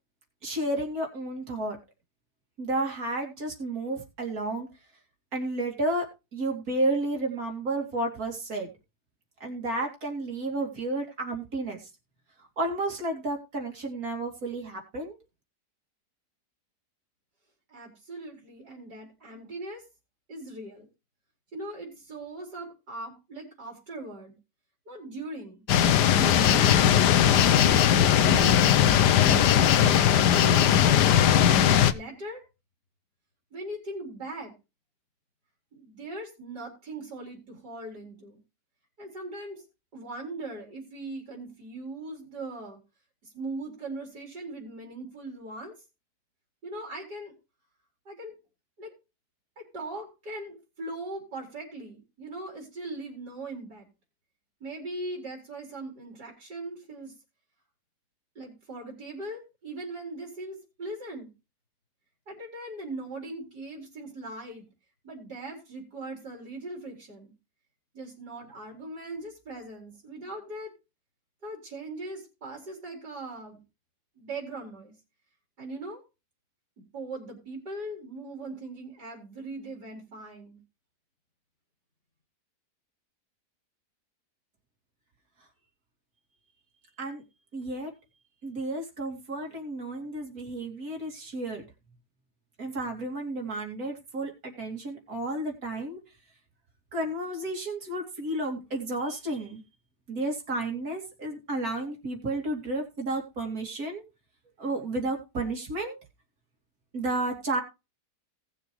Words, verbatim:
sharing your own thought. The hat just moved along, and later you barely remember what was said. And that can leave a weird emptiness, almost like the connection never fully happened. Absolutely, and that emptiness is real. You know, it shows up, up like afterward, not during. Later, when you think back, there's nothing solid to hold into. And sometimes wonder if we confuse the smooth conversation with meaningful ones. You know, I can I can like I talk can flow perfectly, you know, still leave no impact. Maybe that's why some interaction feels like forgettable even when this seems pleasant. At the time, the nodding keeps things light, but depth requires a little friction. Just not arguments, just presence. Without that, the changes passes like a background noise. And you know, both the people move on thinking every day went fine. And yet, there's comfort in knowing this behavior is shared. If everyone demanded full attention all the time, conversations would feel o- exhausting. There's kindness in allowing people to drift without permission, oh, without punishment. The child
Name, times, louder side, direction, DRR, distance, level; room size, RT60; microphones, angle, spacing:
voice 1, 0.4-1.8 2.6-4.7 5.3-6.1 6.3-8.7 9.4-11.8 12.4-15.2 87.0-87.2 87.5-87.9 88.4-91.6 92.6-96.0 96.9-99.6 100.1-104.0 104.6-106.0 106.9-107.6, right 2 dB, 60° right, 2 dB, 3.2 m, -32 dB
voice 2, 17.7-19.8 20.3-20.9 21.5-24.4 24.9-25.6 26.1-26.8 27.2-28.7 29.2-32.4 33.5-34.5 35.7-38.4 39.0-39.6 39.9-42.8 43.2-45.8 46.6-47.3 48.1-48.3 48.8-48.9 49.6-53.9 54.6-57.1 58.4-61.3 62.3-64.7 65.0-67.3 67.9-70.7 71.4-73.6 74.2-74.9 75.6-76.0 76.9-80.6, right 2 dB, 80° right, 0 dB, 4.4 m, -40 dB
sound 1, 25.7-31.9, left 10 dB, 80° left, 1.4 m, -19 dB
18.5 x 7.3 x 3.1 m, 0.28 s
omnidirectional pair, 1.8 m